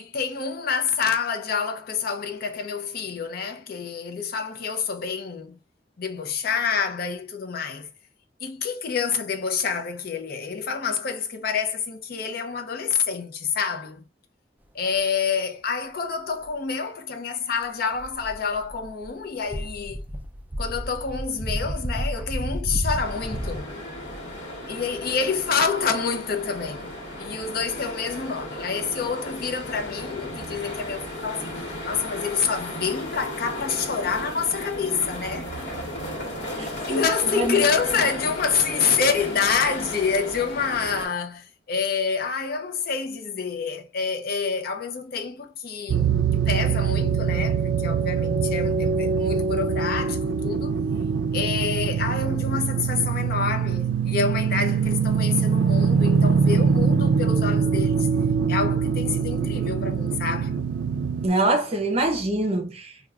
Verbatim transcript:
Tem um na sala de aula que o pessoal brinca que é meu filho, né, porque eles falam que eu sou bem debochada e tudo mais. E que criança debochada que ele é. Ele fala umas coisas que parece, assim, que ele é um adolescente, sabe. Eh, aí quando eu tô com o meu porque a minha sala de aula é uma sala de aula comum, e aí quando eu tô com os meus, né, eu tenho um que chora muito. E e ele falta muito também. E os dois têm o mesmo nome. Aí esse outro vira pra mim, que dizem que é meu filho, e fala assim: "Nossa, mas ele só vem pra cá pra chorar na nossa cabeça, né". Então, assim, criança é de uma sinceridade, é de uma, eh, ai, eu não sei dizer. É é ao mesmo tempo que que pesa muito, né, porque obviamente é é muito burocrático tudo, eh, ai, é de uma satisfação enorme. E é uma idade em que eles estão conhecendo o mundo, então ver o mundo pelos olhos deles é algo que tem sido incrível pra mim, sabe. Nossa, eu imagino.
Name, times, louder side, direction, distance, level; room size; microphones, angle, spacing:
voice 1, 0.0-5.6 6.0-7.9 8.4-14.1 14.7-20.0 20.6-23.8 24.7-31.5 31.9-35.6 36.9-50.7 51.3-58.1 58.5-60.6, left 6 dB, 55° left, 0.5 m, -27 dB
sound 1, 18.0-19.1 19.4-23.6, equal, 10° right, 0.4 m, -31 dB
sound 2, 23.0-41.1, left 1 dB, 90° left, 1.1 m, -35 dB
voice 2, 36.6-38.0 52.9-53.2 61.2-62.9, right 2 dB, 35° right, 0.7 m, -25 dB
sound 3, 45.9-61.3, right 6 dB, 90° right, 0.4 m, -23 dB
4.4 x 2.3 x 2.4 m
head